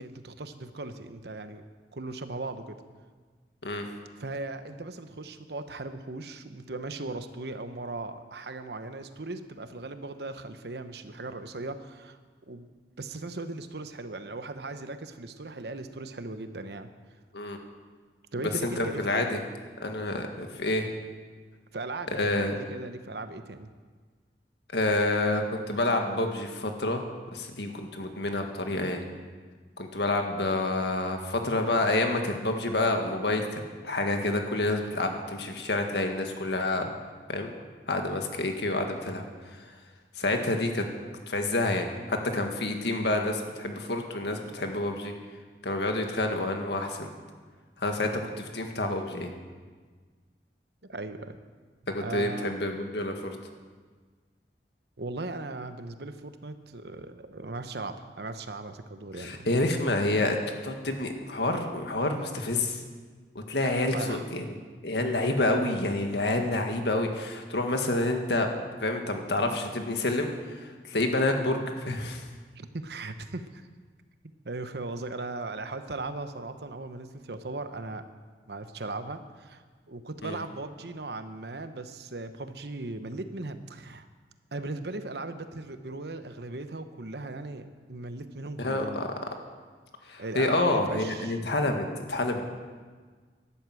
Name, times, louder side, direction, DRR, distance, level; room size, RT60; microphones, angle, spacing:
voice 1, 0.0-1.6 1.9-2.8 4.2-12.2 12.5-12.7 13.0-16.9 18.3-19.4 21.7-23.7 50.9-51.4 52.0-52.5 55.0-59.5 63.6-64.3 72.6-73.7 74.4-78.0 78.5-79.6 79.9-84.1 84.5-89.2 90.2-91.4, right 2 dB, 70° right, 9 dB, 1.0 m, -38 dB
voice 2, 18.6-19.4 19.8-20.9 22.2-22.5 24.7-27.0 27.3-29.0 29.8-36.9 37.3-37.5 37.9-39.2 40.2-40.8 41.3-45.1 45.6-47.1 47.8-48.1 48.4-49.3 51.9-53.4 59.2-60.4 60.6-62.8 63.5-64.5 64.8-68.5 68.8-70.3 70.6-72.2 80.2-80.4 88.6-89.0 90.1-92.4, left 2 dB, 75° left, 4 dB, 1.8 m, -28 dB
12.0 x 11.5 x 7.7 m, 1.5 s
head